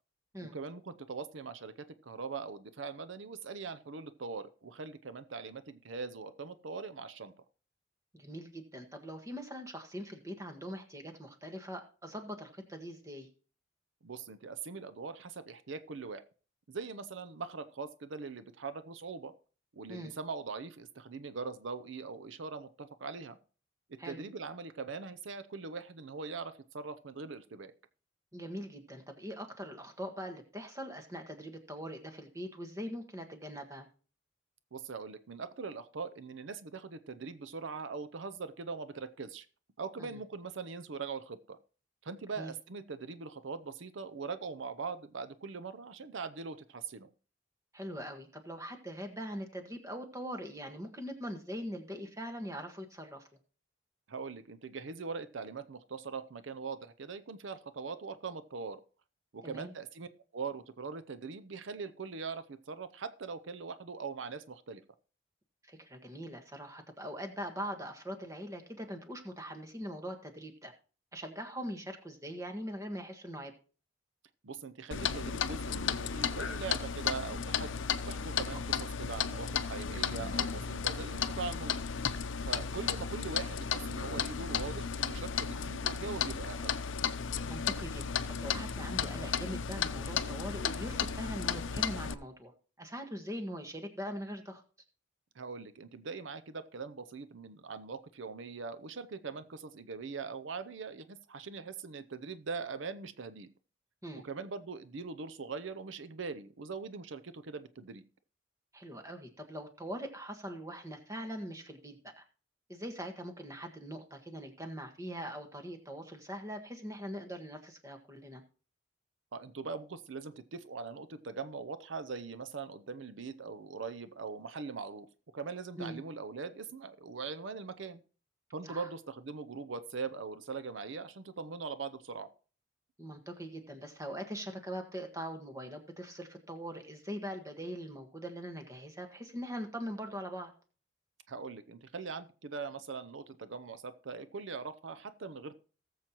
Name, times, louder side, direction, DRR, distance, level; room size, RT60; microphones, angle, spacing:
voice 1, 0.4-7.3 14.0-16.2 16.7-19.3 19.8-23.4 24.1-27.7 34.7-39.5 39.8-41.6 42.0-47.1 54.1-58.8 59.3-64.8 74.4-81.8 82.5-86.7 95.4-103.5 104.1-108.0 119.3-125.1 125.3-128.0 128.5-132.3 141.3-145.5, right 4 dB, 75° right, 11 dB, 0.6 m, -41 dB
voice 2, 8.1-13.3 19.9-20.1 24.0-24.3 28.3-33.9 40.0-40.2 42.4-42.5 47.7-53.3 59.4-59.7 65.6-70.7 71.1-73.5 85.5-85.7 87.4-92.5 92.8-94.6 104.0-104.2 108.7-112.2 112.7-118.4 125.8-126.0 128.6-128.9 133.0-140.5, equal, 15° right, 5 dB, 1.5 m, -42 dB
Clock, 74.9-92.1, left 7 dB, 75° left, 0.6 m, -34 dB
18.5 x 7.4 x 3.0 m, 0.38 s
head